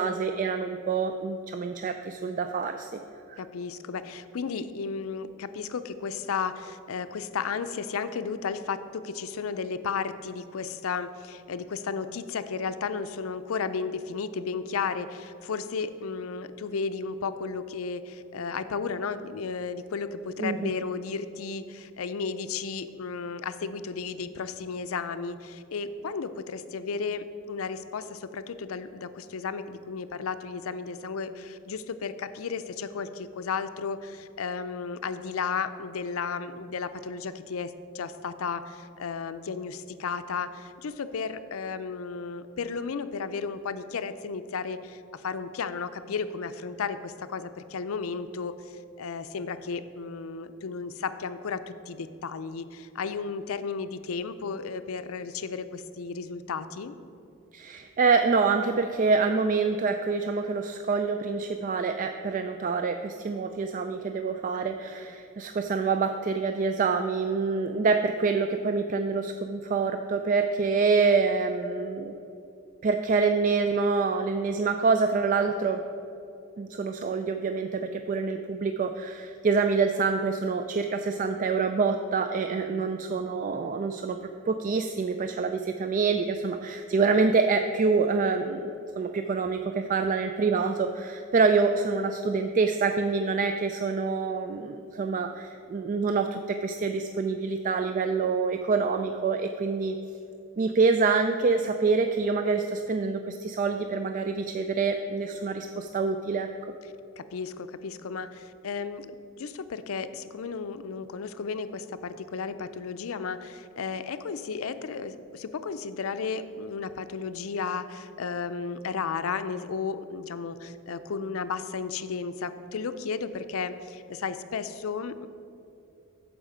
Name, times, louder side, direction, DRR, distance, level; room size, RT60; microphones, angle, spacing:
voice 1, 0.0-3.0 3.3-3.4 20.4-20.7 57.5-72.1 72.8-75.8 76.6-100.0 100.6-106.5, right 4 dB, 40° right, 7 dB, 0.3 m, -26 dB
voice 2, 3.4-51.6 51.9-56.9 64.5-64.7 82.5-82.9 107.2-125.3, left 5 dB, 75° left, 12 dB, 0.5 m, -34 dB
13.5 x 5.0 x 5.0 m, 2.7 s
head